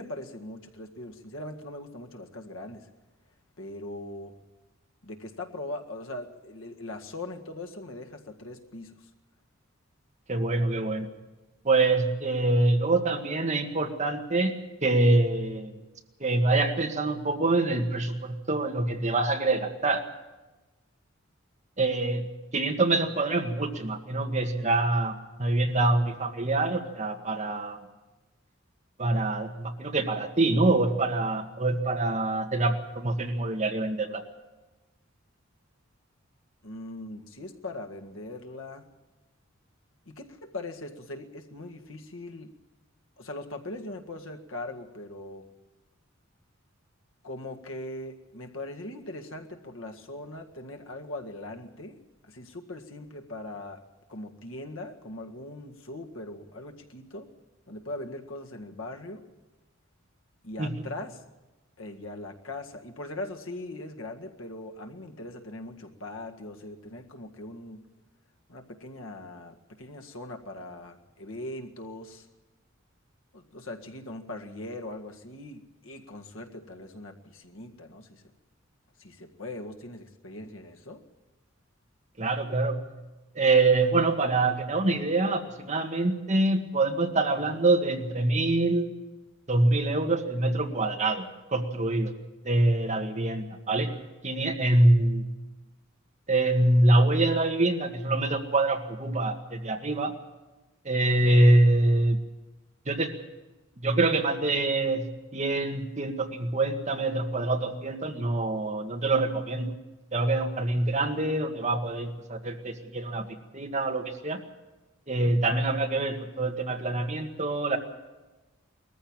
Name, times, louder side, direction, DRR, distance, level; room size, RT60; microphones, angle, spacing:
voice 1, 0.0-2.9 3.6-4.4 5.0-9.1 36.6-38.9 40.1-42.6 43.2-45.5 47.2-52.0 52.2-53.8 54.1-57.3 57.7-59.2 60.4-61.2 61.8-67.9 68.5-72.3 73.3-78.2 79.0-81.0, left 2 dB, 80° left, 4 dB, 1.9 m, -40 dB
voice 2, 10.3-11.1 11.6-14.5 14.8-15.8 16.2-20.0 21.8-22.3 22.5-25.1 25.4-27.8 29.0-34.2 60.6-60.8 82.2-82.7 83.4-88.9 89.5-91.2 91.5-92.1 92.4-93.9 94.2-95.3 96.3-100.1 100.9-102.2 102.9-103.1 103.8-109.7 110.1-114.4 115.1-117.8, right 2 dB, 35° right, 4 dB, 1.9 m, -25 dB
20.5 x 14.5 x 9.0 m, 1.1 s
head